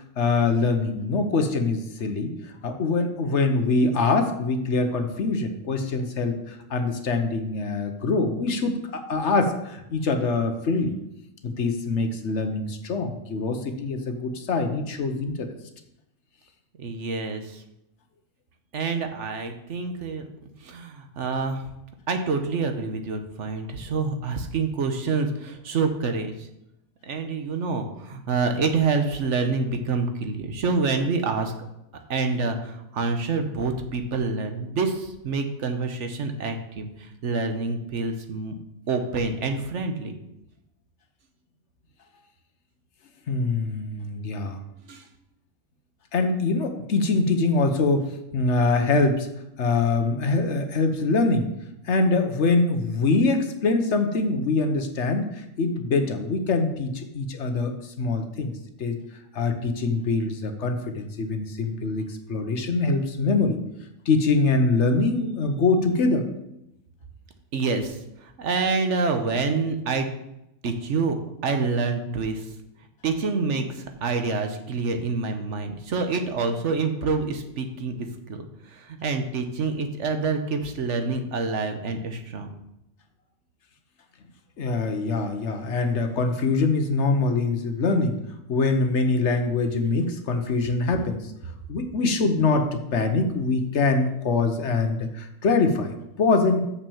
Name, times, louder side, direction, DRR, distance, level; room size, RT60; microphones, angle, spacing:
voice 1, 0.2-11.0 11.4-15.5 43.3-44.6 46.1-48.1 48.3-49.3 49.6-51.5 51.8-59.0 59.3-63.6 64.1-66.3 84.6-88.2 88.5-91.3 91.7-96.6, left 3 dB, 65° left, 6 dB, 1.2 m, -24 dB
voice 2, 16.8-17.6 18.7-20.3 20.6-21.7 22.1-26.5 27.0-31.5 32.1-38.5 38.9-40.1 44.9-45.0 67.5-70.1 70.6-72.5 73.0-82.5, right 4 dB, 65° right, 6 dB, 1.2 m, -27 dB
6.7 x 5.9 x 7.1 m, 0.85 s
omnidirectional pair, 1.3 m